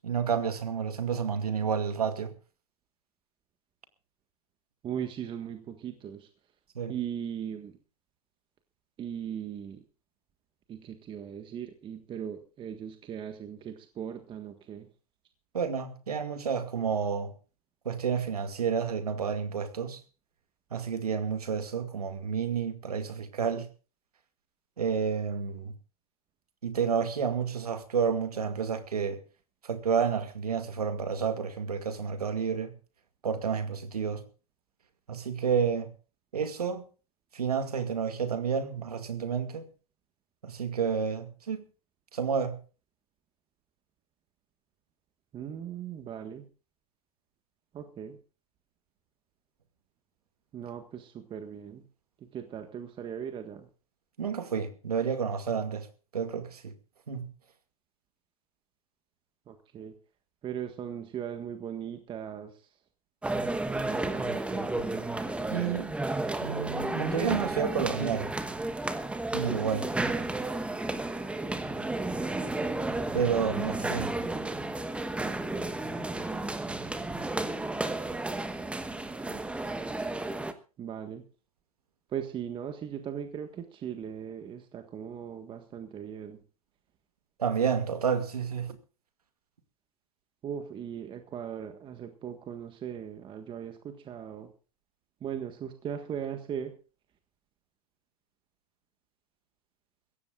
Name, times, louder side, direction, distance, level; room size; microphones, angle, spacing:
voice 1, 0.0-2.3 6.8-6.9 15.5-17.3 17.9-20.0 20.7-23.7 24.8-25.7 26.6-29.2 29.6-32.7 33.2-34.3 35.1-35.9 36.3-36.8 37.3-39.7 40.4-41.6 42.1-42.6 54.2-55.9 56.1-56.7 57.1-57.3 65.5-65.9 66.4-68.3 69.3-69.9 73.1-74.1 87.4-88.8, right 6 dB, 90° right, 2.3 m, -30 dB
voice 2, 4.8-6.3 6.9-7.8 9.0-9.8 10.7-14.9 45.3-46.5 47.7-48.2 50.5-51.8 52.3-53.7 59.5-59.9 60.4-62.5 63.7-65.6 73.5-73.8 79.3-79.4 80.8-81.2 82.1-86.4 90.4-94.5 95.2-96.7, right 9 dB, 25° right, 1.6 m, -39 dB
sound 1, 63.2-80.5, right 2 dB, 5° right, 1.2 m, -32 dB
22.0 x 16.5 x 2.5 m
hypercardioid pair, 115°, 19 cm